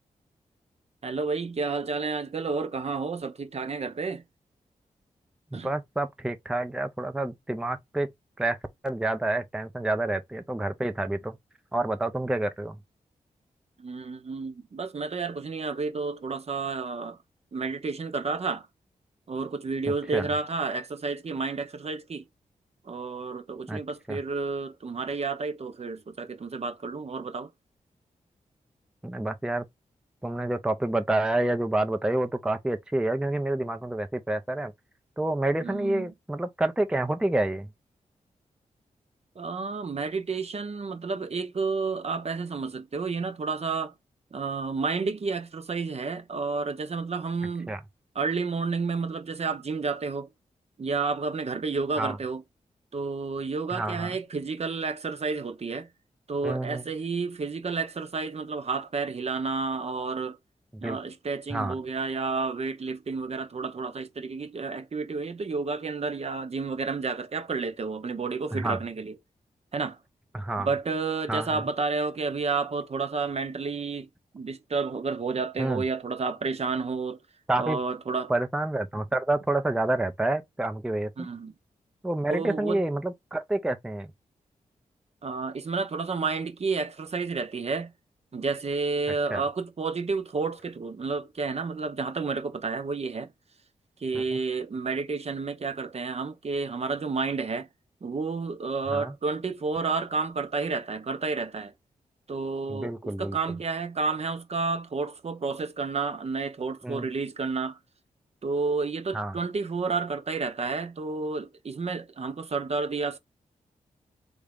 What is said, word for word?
Hello भाई, क्या हाल चाल है आजकल? और कहाँ हो? सब ठीक ठाक है घर पे? बस सब ठीक ठाक यार। थोड़ा सा दिमाग पे प्रेशर ज्यादा है, टेंशन ज्यादा रहती है, तो घर पे ही था अभी तो। और बताओ तुम क्या कर रहे हो। हम्म, बस मैं तो यार कुछ नहीं, अभी तो थोड़ा सा मेडिटेशन कर रहा था और कुछ वीडियोस अच्छा। देख रहा था एक्सरसाइज की, माइंड एक्सरसाइज की। और तो कुछ नहीं, बस अच्छा। फिर तुम्हारे याद आई तो फिर सोचा कि तुमसे बात कर लूँ। और बताओ। नहीं बस यार, तुमने जो टॉपिक बताया है या जो बात बताई वो तो काफी अच्छी है यार, क्योंकि मेरे दिमाग में तो वैसे ही प्रेशर है। तो मेडिसिन ये हम्म। मतलब करते क्या है, होती क्या है ये। मेडिटेशन मतलब एक, आप ऐसे समझ सकते हो, ये ना थोड़ा सा माइंड की एक्सरसाइज है। और जैसे मतलब हम अच्छा। अर्ली मॉर्निंग में, मतलब जैसे आप जिम जाते हो या आप अपने घर पे योगा करते हाँ हो, तो योगा हाँ क्या है, हाँ। एक फिजिकल एक्सरसाइज होती है। तो हम्म। ऐसे ही फिजिकल एक्सरसाइज मतलब हाथ पैर हिलाना और बिल स्ट्रेचिंग हो हाँ। गया या वेट लिफ्टिंग वगैरह, थोड़ा थोड़ा सा इस तरीके की एक्टिविटी हुई है, तो योगा के अंदर या जिम वगैरह में जाकर के आप कर लेते हो अपनी बॉडी को फिट हाँ रखने के लिए, है ना। हाँ बट हाँ जैसा आप हाँ। बता रहे हो कि अभी आप थोड़ा सा मेंटली डिस्टर्ब अगर हो जाते हो हम्म। या थोड़ा सा आप परेशान हो काफी और थोड़ा। परेशान रहता हूँ, सर दर्द थोड़ा सा ज्यादा रहता है काम की वजह से। हम्म। तो तो मेडिटेशन वो ये मतलब करते कैसे हैं। अ, इसमें ना थोड़ा सा माइंड की एक्सरसाइज रहती है। जैसे अच्छा। अ, कुछ पॉजिटिव थॉट्स के थ्रू, मतलब क्या है ना, मतलब जहाँ तक मेरे को पता है वो ये है हम्म। कि मेडिटेशन में क्या करते हैं हम, कि हमारा जो माइंड है वो हाँ। ट्वेंटी फोर आवर काम करता ही रहता है, करता ही रहता है। तो बिल्कुल उसका काम बिल्कुल। क्या है? काम है उसका थॉट्स को प्रोसेस करना, नए थॉट्स को हम्म। रिलीज करना। तो ये तो हाँ। ट्वेंटी फोर आवर करता ही रहता है। तो इसमें हमको सर दर्द या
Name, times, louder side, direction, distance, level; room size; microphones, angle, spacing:
voice 1, 1.0-4.2 5.5-5.7 13.8-17.2 17.5-18.7 19.3-22.2 22.9-27.5 35.6-36.1 39.4-43.9 44.3-47.7 48.1-50.3 50.8-52.4 52.9-55.9 56.3-60.4 60.8-69.1 69.7-70.0 70.6-74.1 74.3-77.2 77.6-78.3 81.2-81.5 82.3-82.8 85.2-87.9 88.3-93.3 94.0-97.7 98.0-101.7 102.3-107.8 108.4-113.2, right 4 dB, 50° right, 0.8 m, -30 dB
voice 2, 5.5-8.1 8.4-8.6 8.8-11.4 11.7-12.8 20.1-20.3 23.7-23.8 24.1-24.2 29.0-29.6 30.2-34.7 35.2-37.7 47.7-47.8 52.0-52.2 53.7-54.2 56.4-56.8 60.7-61.0 61.5-61.8 68.5-68.8 70.3-70.7 71.3-71.7 75.6-75.8 77.5-77.8 78.3-81.3 82.0-84.1 89.3-89.4 94.1-94.4 98.9-99.1 102.7-103.4 106.8-107.1 109.1-109.4, right 2 dB, 5° right, 0.5 m, -28 dB
3.4 x 2.5 x 3.5 m
cardioid pair, 50°, 14 cm